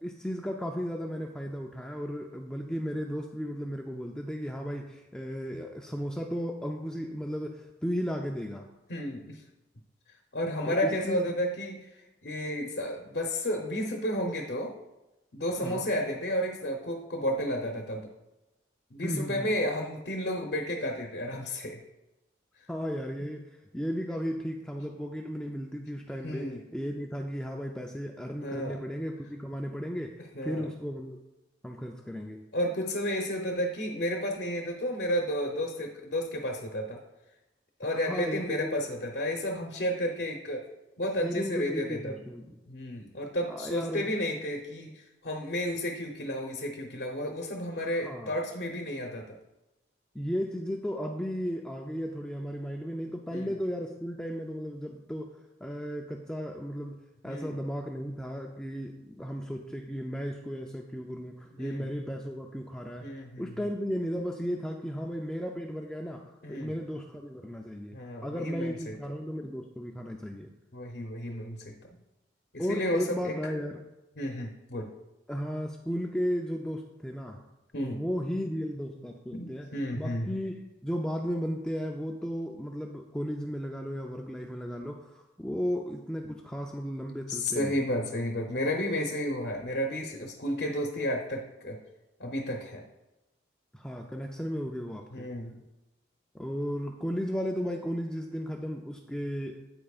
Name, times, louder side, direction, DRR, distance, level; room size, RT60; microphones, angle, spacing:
voice 1, 0.0-8.7 10.6-11.3 15.5-15.8 19.0-19.5 22.7-31.2 31.6-32.4 37.8-38.8 41.2-42.6 43.5-44.1 47.8-48.4 50.1-70.5 72.6-73.8 75.3-77.4 77.8-87.8 93.7-95.3 96.3-99.6, equal, 5° left, 1 dB, 0.4 m, -35 dB
voice 2, 8.9-9.4 10.3-14.8 15.3-18.1 18.9-21.8 26.2-26.6 28.4-28.8 30.4-30.7 32.5-37.0 37.8-40.7 41.0-42.2 42.7-49.4 53.3-53.5 57.3-57.6 61.6-61.9 63.0-63.5 66.4-66.7 67.9-68.9 70.7-72.0 72.5-73.3 74.2-74.9 77.7-78.0 79.3-80.4 87.3-91.8 92.2-92.8 95.1-95.6, equal, 60° left, 2 dB, 0.8 m, -32 dB
8.8 x 8.3 x 2.4 m, 1.0 s
head